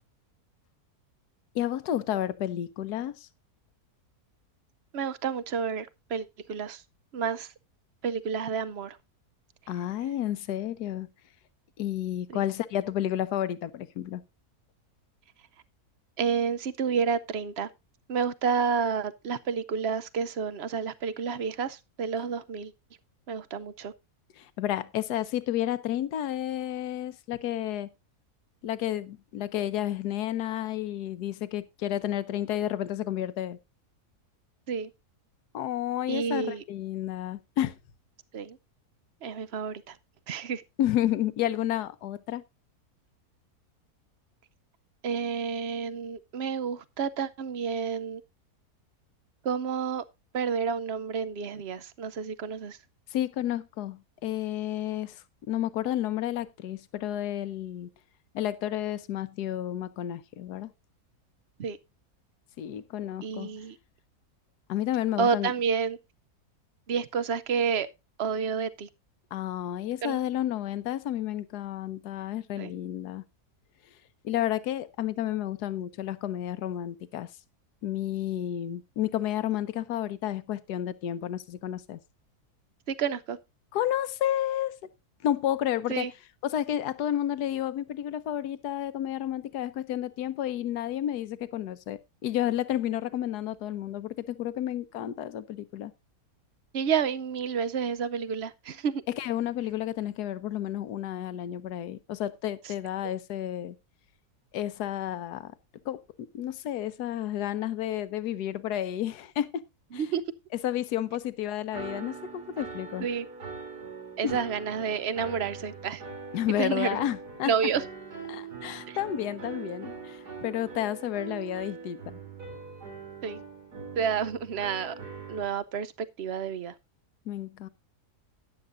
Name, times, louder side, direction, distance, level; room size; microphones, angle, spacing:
voice 1, 1.5-3.3 9.7-11.1 11.8-14.2 24.4-27.9 28.6-33.6 35.5-37.8 40.8-42.4 53.1-57.9 58.3-60.7 62.6-63.6 64.7-65.5 69.3-73.2 74.2-77.3 77.8-82.0 83.7-84.7 85.2-86.1 86.4-95.9 99.2-103.7 104.5-105.5 105.8-109.6 109.9-110.1 110.5-113.1 114.2-114.4 116.3-117.5 118.3-122.2 127.3-127.7, left 12 dB, 85° left, 1.3 m, -31 dB
voice 2, 4.9-6.8 7.1-7.5 8.0-9.0 12.3-12.4 16.2-17.7 18.1-22.7 23.3-23.9 34.7-34.9 36.1-36.6 38.3-38.6 39.2-40.0 40.3-40.6 45.0-48.2 49.4-50.0 50.3-52.8 61.6-61.8 63.2-63.8 65.2-66.0 66.9-67.9 68.2-68.9 70.0-70.2 72.6-72.7 82.9-83.4 85.9-86.1 96.7-99.0 109.9-110.2 113.0-113.3 114.2-116.0 116.6-117.0 117.4-117.8 118.9-119.0 123.2-123.4 124.0-124.9 125.3-125.9 126.2-126.7, right 6 dB, 55° right, 0.7 m, -30 dB
sound 1, 111.7-125.4, right 5 dB, 80° right, 3.4 m, -42 dB
13.5 x 9.8 x 2.5 m
omnidirectional pair, 1.7 m